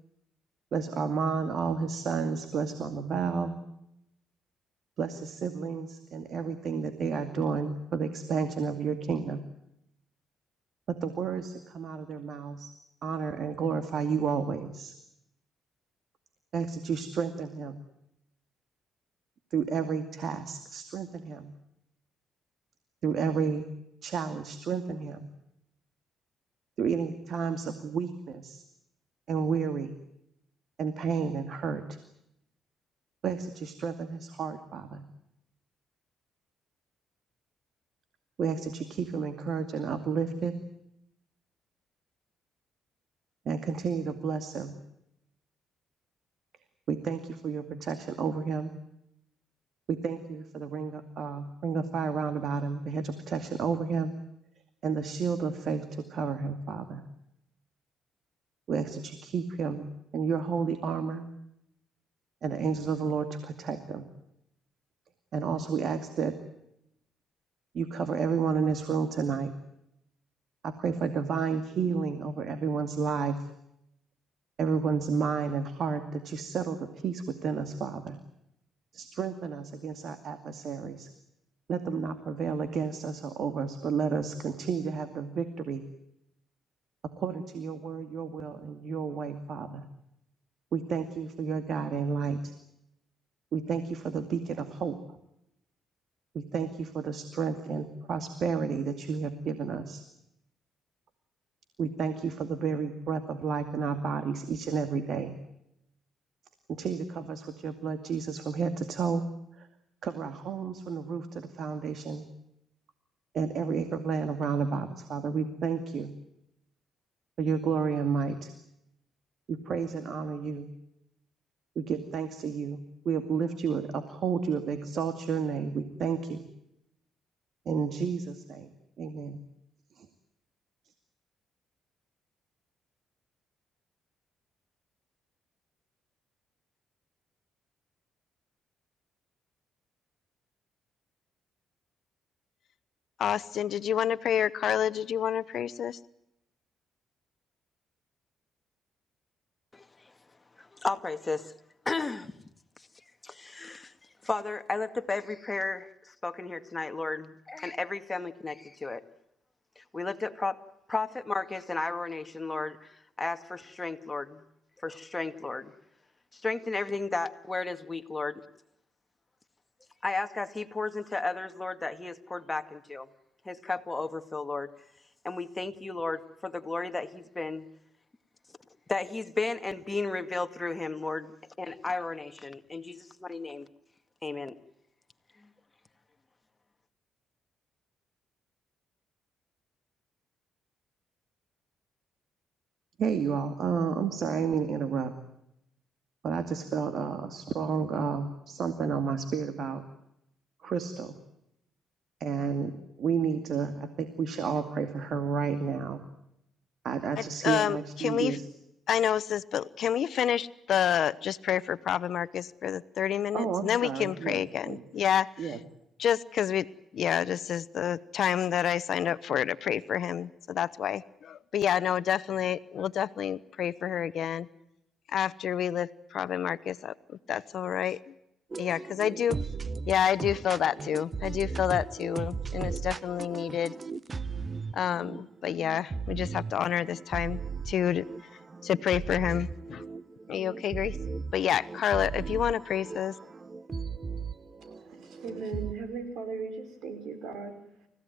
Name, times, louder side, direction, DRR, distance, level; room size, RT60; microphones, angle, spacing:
voice 1, 0.7-3.6 5.0-9.4 10.9-12.7 13.0-14.9 16.5-17.8 19.5-21.5 23.0-23.7 24.0-25.3 26.8-28.6 29.3-29.9 30.8-31.8 33.2-35.0 38.4-40.5 43.5-44.8 46.9-48.7 49.9-54.1 54.8-57.0 58.7-59.9 60.1-61.3 62.4-64.1 65.3-66.3 67.7-69.5 70.6-73.4 74.6-78.2 78.9-81.1 81.7-85.8 87.2-89.9 90.7-92.5 93.5-95.0 96.3-100.0 101.8-105.3 106.7-109.2 109.6-109.7 110.0-112.3 113.3-116.1 117.4-118.5 119.5-120.7 121.8-126.5 127.7-128.7 129.0-129.4 130.0-130.1 193.0-195.1 196.2-199.8 200.6-201.2 202.2-206.0 206.8-208.5 213.3-214.8 215.4-215.6, right 6 dB, 65° right, 9 dB, 2.3 m, -31 dB
voice 2, 143.2-146.0 207.4-207.8 208.0-208.4 208.9-215.3 216.0-216.6 216.9-224.5 225.1-226.9 227.3-228.0 228.6-229.4 229.9-233.7 234.8-237.4 237.7-238.0 238.6-239.8 240.3-241.0 241.3-243.1, left 9 dB, 65° left, 16 dB, 0.9 m, -28 dB
voice 3, 150.6-151.5 151.9-152.3 153.2-153.9 154.2-159.0 159.8-160.6 160.9-164.4 164.8-165.7 166.3-168.4 170.0-173.1 173.5-174.7 175.2-177.7 178.9-183.7 184.2-184.5, left 3 dB, 20° left, 8 dB, 2.1 m, -34 dB
sound 1, 228.5-245.7, right 5 dB, 35° right, 0.9 m, -37 dB
voice 4, 244.6-247.6, right 5 dB, 80° right, 9 dB, 5.3 m, -38 dB
29.5 x 16.5 x 9.4 m, 0.80 s
cardioid pair, 90°, 0 cm